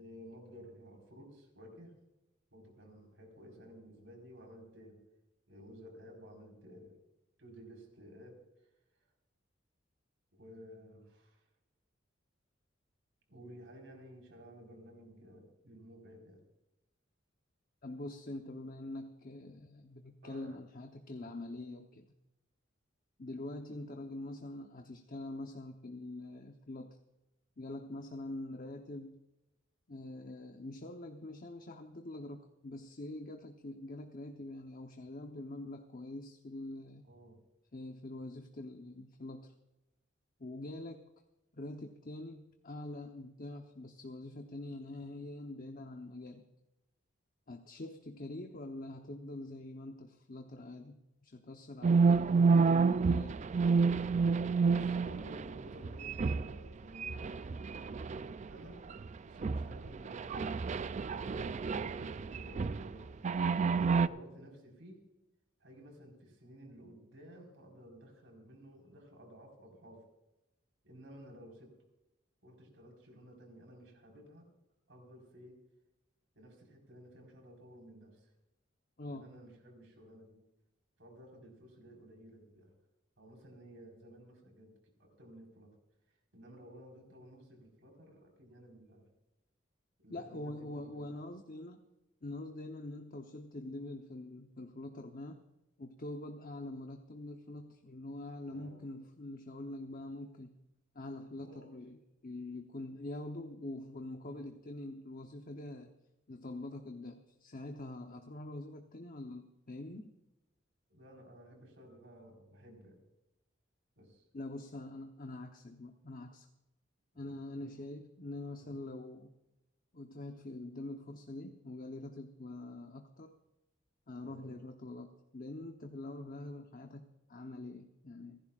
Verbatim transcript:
متجر فروتس فواكه، برضه كان حاجة كويسة يعني بالنسبة لي، وعملت وزر اب وعملت تو دي ليست اب و وحاليا يعني شغال على برنامج للموبايل يعني. طب بص، انت بما انك بتتكلم عن حياتك العملية وكده، دلوقتي انت راجل مثلا هتشتغل مثلا في الفلاتر، جالك مثلا راتب، مش هقول لك مش مش هحدد لك رقم، بس ايه جاتلك جالك راتب يعني، او شغال بمبلغ كويس في في في وظيفة الفلاتر، وجالك راتب تاني أعلى ضعف بس وظيفة تانية نهائيا بعيدا عن مجالك، هتشفت كارير ولا هتفضل زي ما انت في فلاتر عادي مش هتأثر عليك؟ هاجي مثلا في السنين اللي قدام هقدر ادخل منه دخل اضعاف اضعاف، انما انا لو سبته وقلت اشتغلت شغلانه تانية انا مش حاببها، هفضل في في نفس الحته اللي انا فيها، مش هقدر اطور من نفسي لان اه انا مش حابب الشغلانه دي، فافضل اخد الفلوس اللي هي القليله دي يعني. او مثلا هي زمان مثلا كانت اكتر من الفلاتر، انما لو انا بدات اطور نفسي في الفلاتر اكيد يعني ال- لا، هو الراتب هو هو انا قصدي هنا انا قصدي هنا ان انت وصلت الليفل في ال- في الفلاتر بقى، وبتقبض اعلى مرتب للفلاتر، اللي هو اعلى اه ممكن، ف- مش هقول لك بقى ممكن اعلى فلاتر اه ي- يكون ياخده، وفي المقابل التاني الوظيفة دي تظبطك الضعف، ساعتها هتروح الوظيفة التانية ولا لا؟ فاهمني؟ لا، انا انا احب اشتغل اللي انا بحبه يعني بس. لا بص، انا انا عكسك بقى، انا عكسك انا انا شايف ان انا مثلا لو اتاحت في قدامي الفرصة دي وجالي راتب آه، اكتر، هروح مم. للراتب الأكتر، لأن أنت في الأول وفي الآخر حياتك عملية يعني.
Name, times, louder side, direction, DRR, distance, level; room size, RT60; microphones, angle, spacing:
voice 1, 0.0-1.9 2.5-5.0 5.5-6.9 7.4-8.4 10.3-11.4 13.3-16.4 20.2-20.6 21.2-21.3 37.0-37.4 54.7-57.4 58.5-58.8 59.2-60.4 61.0-63.1 63.7-65.0 65.6-70.0 70.8-71.7 72.4-74.5 74.9-75.5 76.3-78.3 79.0-80.4 81.0-82.7 83.2-84.7 85.0-85.7 86.3-89.1 90.0-91.1 98.4-98.9 101.3-101.8 104.3-104.5 110.9-113.0 114.0-114.2 117.1-117.7 118.6-118.8 124.2-124.5, equal, 70° right, 1 dB, 4.6 m, -54 dB
voice 2, 17.8-22.1 23.2-27.0 27.6-29.2 29.9-37.0 37.7-39.5 40.4-41.0 41.5-46.4 47.5-53.3 79.0-79.2 90.1-91.8 92.2-95.4 95.8-100.5 100.9-105.9 106.3-110.1 114.3-116.5 117.2-119.3 119.9-123.4 124.1-128.4, left 2 dB, 45° left, 4 dB, 0.9 m, -45 dB
sound 1, 51.8-56.7 57.0-58.6 58.9-59.1 59.4-62.9 63.2-64.1, right 4 dB, 35° right, 0.4 m, -29 dB
29.5 x 11.5 x 2.5 m, 0.97 s
head